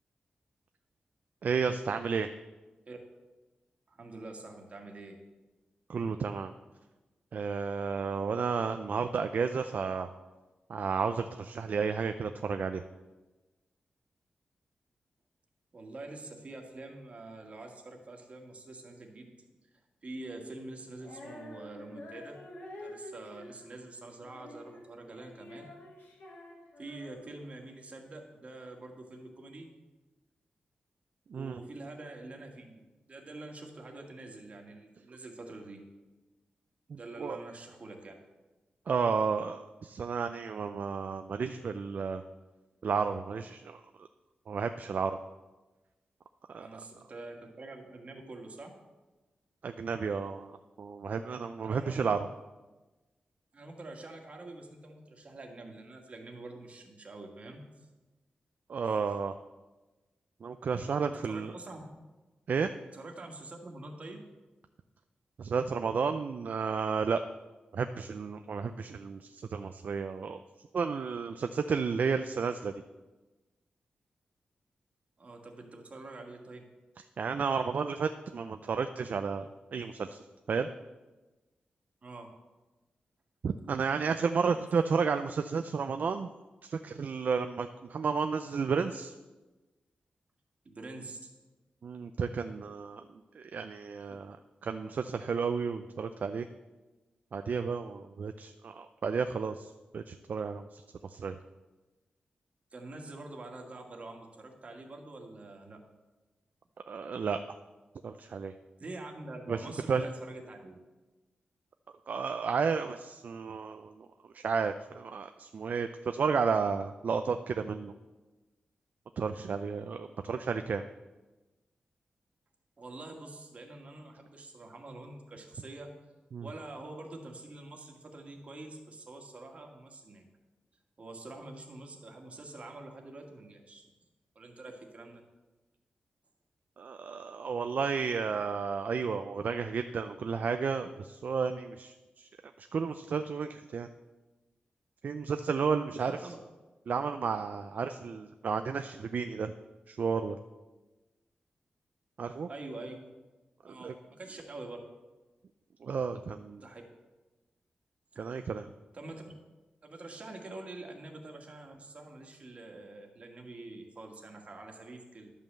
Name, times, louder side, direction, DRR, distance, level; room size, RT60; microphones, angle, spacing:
voice 1, 1.4-2.3 5.9-6.5 7.3-10.1 10.7-12.9 31.3-31.6 36.9-37.4 38.9-42.2 42.8-43.8 44.5-45.2 46.5-46.8 49.6-52.2 58.7-59.3 60.4-61.5 62.5-62.7 65.4-67.2 67.7-70.4 70.7-72.7 77.2-80.2 80.5-80.7 83.4-86.3 86.6-89.1 91.8-93.1 93.3-94.4 94.6-96.5 97.3-101.4 106.9-107.4 108.0-108.5 109.5-109.6 109.9-110.1 112.1-114.1 114.3-117.9 119.2-120.9 126.3-126.5 136.8-142.3 142.6-143.9 145.0-146.1 146.9-149.5 149.9-150.4 152.2-152.5 153.8-153.9 155.8-156.6 158.2-158.7, right 5 dB, 60° right, 8 dB, 0.4 m, -32 dB
voice 2, 3.9-5.2 15.7-19.3 20.0-22.4 22.8-25.6 26.8-29.7 31.3-32.7 33.1-35.8 37.0-38.1 46.6-48.7 51.6-52.0 53.5-57.6 61.0-61.8 62.9-64.2 75.2-76.6 82.0-82.3 84.4-84.5 90.6-91.3 94.1-94.2 102.7-105.8 108.8-110.8 122.8-125.9 126.4-130.2 131.0-133.8 134.3-135.2 146.0-146.4 152.5-153.0 153.6-154.8 156.5-156.8 158.1-158.2 158.9-159.3 159.8-165.3, right 2 dB, 45° right, 2 dB, 1.6 m, -46 dB
Female singing, 21.0-27.4, left 1 dB, 85° left, 2.6 m, -48 dB
11.0 x 5.4 x 7.4 m, 1.2 s
wide cardioid pair, 135°, 3 cm